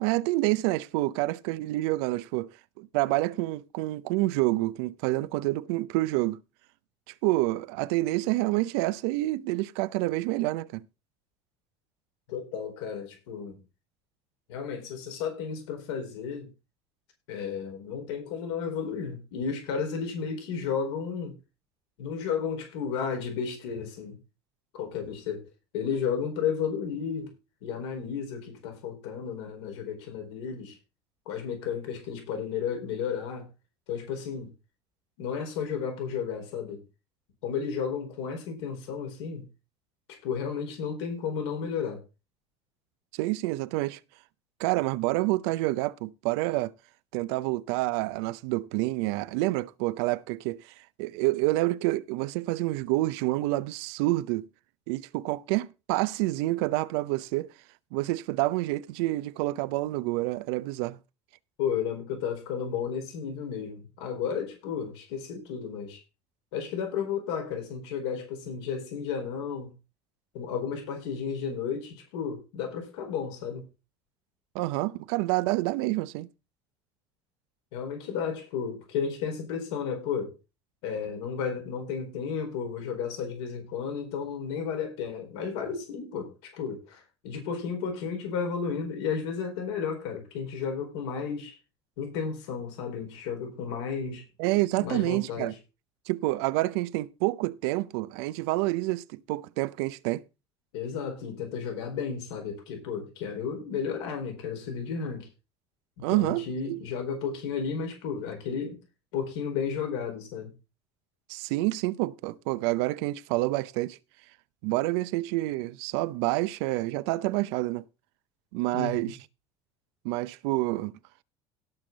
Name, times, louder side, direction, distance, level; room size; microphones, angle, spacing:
voice 1, 0.0-2.5 2.8-6.4 7.1-10.8 43.1-44.0 44.6-46.7 47.1-54.5 54.9-57.5 57.9-61.0 74.5-76.3 94.4-95.5 96.1-100.2 106.0-106.8 111.3-114.0 114.6-117.8 118.5-119.2 120.0-120.9, right 19 dB, 70° right, 0.7 m, -28 dB
voice 2, 12.3-13.6 14.5-16.5 17.3-21.4 22.0-24.2 24.7-25.4 25.7-27.3 27.6-30.8 31.3-33.5 33.9-34.5 35.2-36.8 37.4-39.5 40.1-42.0 61.6-66.0 66.5-69.7 70.3-73.7 77.7-80.3 80.8-91.6 92.0-94.2 94.8-95.6 100.7-105.3 106.0-108.8 109.1-110.5 118.7-119.1, left 6 dB, 75° left, 4.5 m, -33 dB
17.5 x 6.1 x 4.0 m
hypercardioid pair, 75°, 14 cm